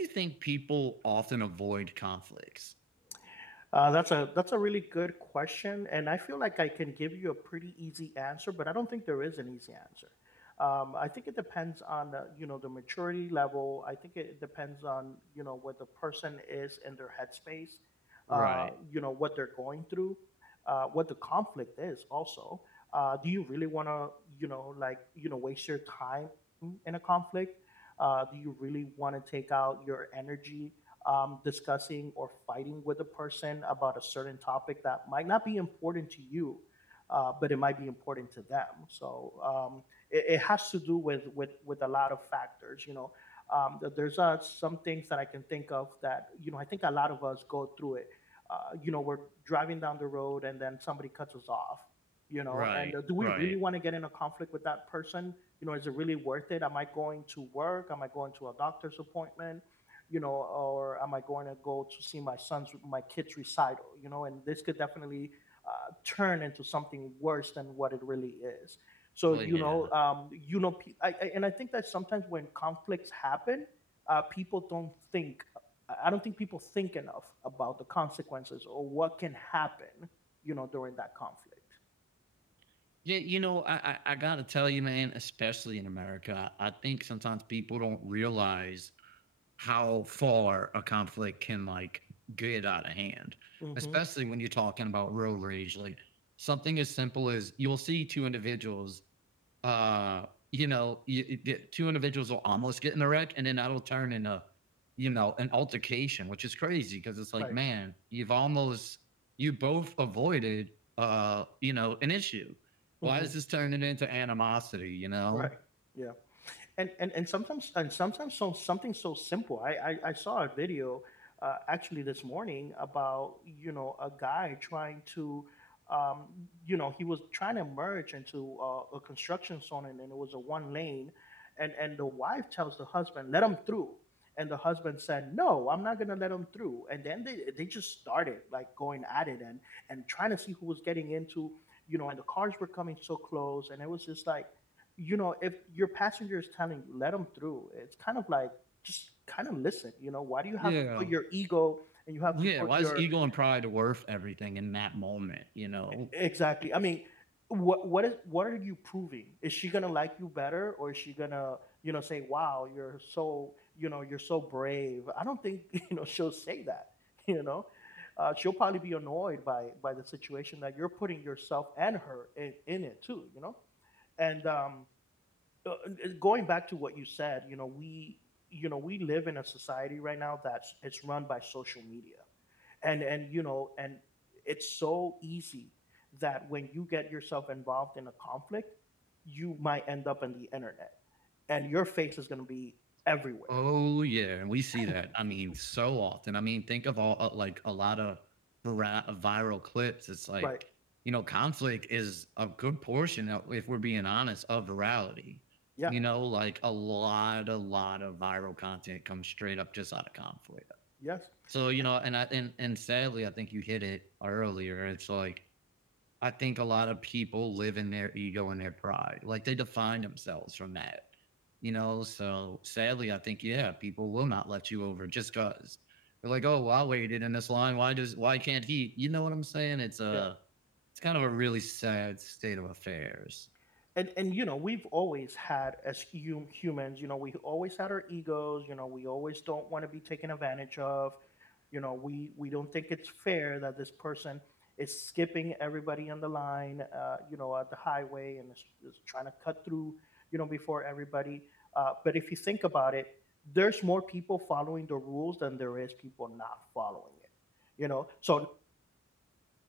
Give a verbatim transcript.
do you think people often avoid conflicts? Uh, that's a that's a really good question, and I feel like I can give you a pretty easy answer, but I don't think there is an easy answer. Um, I think it depends on the, you know the maturity level. I think it depends on you know what the person is in their headspace, uh, Right. you know what they're going through, uh, what the conflict is. Also, uh, do you really want to you know like you know waste your time in a conflict? Uh, do you really want to take out your energy um, discussing or fighting with a person about a certain topic that might not be important to you, uh, but it might be important to them? So um, it, it has to do with with with a lot of factors. You know, um, th- there's uh, some things that I can think of that you know I think a lot of us go through it. Uh, you know, we're driving down the road and then somebody cuts us off. You know, and Right. uh, do we really Right. want to get in a conflict with that person? You know, is it really worth it? Am I going to work? Am I going to a doctor's appointment? You know, or am I going to go to see my son's, my kid's recital? You know, and this could definitely uh, turn into something worse than what it really is. So, Well, you know, yeah. um, you know, pe- I, I, and I think that sometimes when conflicts happen, uh, people don't think. I don't think people think enough about the consequences or what can happen. You know, during that conflict. Yeah, you know, I, I, I gotta tell you, man, especially in America, I think sometimes people don't realize how far a conflict can like get out of hand, Hmm. especially when you're talking about road rage. Like something as simple as you'll see two individuals, uh, you know, y- y- the two individuals will almost get in a wreck, and then that'll turn into, you know, an altercation, which is crazy because it's like, Right. man, you've almost you both avoided, uh, you know, an issue. Why is Mhm. this turning into animosity? You know? Right. Yeah. And and and sometimes and sometimes so something so simple. I I, I saw a video uh, actually this morning about you know a guy trying to um, you know he was trying to merge into uh, a construction zone and, and it was a one lane, and and the wife tells the husband let him through, and the husband said no, I'm not gonna let him through, and then they they just started like going at it and and trying to see who was getting into you know and the cars were coming so close, and it was just like you know, if your passenger is telling you, let them through, it's kind of like, just kind of listen, you know, why do you have to put Yeah. your ego and you have to Yeah. put Why is your, ego and pride worth everything in that moment? You know? exactly. I mean, what what is what are you proving? Is she gonna like you better, or is she gonna, you know, say, "Wow, you're so, you know, you're so brave"? I don't think you know she'll say that. You know, uh, she'll probably be annoyed by by the situation that you're putting yourself and her in, in it too. You know, and um, uh, uh, going back to what you said, you know, we you know we live in a society right now that's it's run by social media, and and you know and it's so easy that when you get yourself involved in a conflict, you might end up on the internet, and your face is going to be everywhere. Oh, yeah, and we see that, I mean, so often. I mean, think of all uh, like, a lot of vira viral clips. It's Right. like, you know, conflict is a good portion of, if we're being honest, of virality. Yeah. You know, like, a lot a lot of viral content comes straight up just out of conflict. Yes. So, you know, and I and and sadly, I think you hit it earlier. It's like, I think a lot of people live in their ego and their pride. Like they define themselves from that. You know, so sadly, I think, yeah, people will not let you over just cause. They're like, oh, well, I waited in this line. Why does why can't he? You know what I'm saying? It's Yeah. a it's kind of a really sad state of affairs. and and you know we've always had as hum, humans, you know we always had our egos, you know we always don't want to be taken advantage of, you know we we don't think it's fair that this person is skipping everybody on the line, uh, you know at the highway, and is, is trying to cut through you know before everybody, uh, but if you think about it, there's more people following the rules than there is people not following it, you know so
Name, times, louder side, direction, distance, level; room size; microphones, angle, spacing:
voice 1, 0.0-2.7 18.3-18.7 52.5-53.5 69.3-69.7 83.1-89.2 89.6-91.9 92.3-93.3 93.8-96.0 96.4-99.0 99.6-104.4 105.0-109.0 109.4-110.7 111.0-112.5 113.0-115.5 150.6-151.1 152.3-156.1 193.5-198.2 198.6-200.5 201.1-205.4 205.9-210.6 211.5-215.3 216.2-221.0 221.6-225.8 226.2-230.3 231.0-233.5, right 5 dB, 45° right, 0.6 m, -33 dB
voice 2, 3.2-10.1 10.4-15.7 16.0-17.8 18.1-20.2 20.4-26.3 26.6-27.5 27.7-30.7 31.0-36.6 37.1-39.8 40.1-48.0 48.5-51.8 52.3-55.3 55.6-59.6 59.9-65.3 65.6-68.8 69.2-70.7 71.0-73.7 74.1-75.3 75.9-80.1 80.4-81.3 93.6-94.0 107.4-107.5 113.0-113.3 115.3-115.5 115.9-116.1 116.4-133.9 134.4-141.5 141.9-144.4 145.0-148.5 148.8-150.7 151.0-151.8 152.1-153.0 156.1-157.2 157.5-161.6 161.8-163.5 163.8-166.8 167.3-170.0 170.3-173.5 174.2-174.8 175.6-178.1 178.5-182.2 182.8-184.0 184.5-185.7 186.2-188.6 189.3-190.9 191.5-192.7 193.1-193.5 194.7-194.9 200.4-200.6 205.8-205.9 211.0-211.2 230.1-230.3 234.0-241.1 241.7-244.4 244.8-248.5 248.8-249.9 250.3-251.4 251.7-253.0 253.5-257.1 257.8-258.5, left 1 dB, 10° left, 0.9 m, -35 dB
16.5 x 14.0 x 2.5 m
head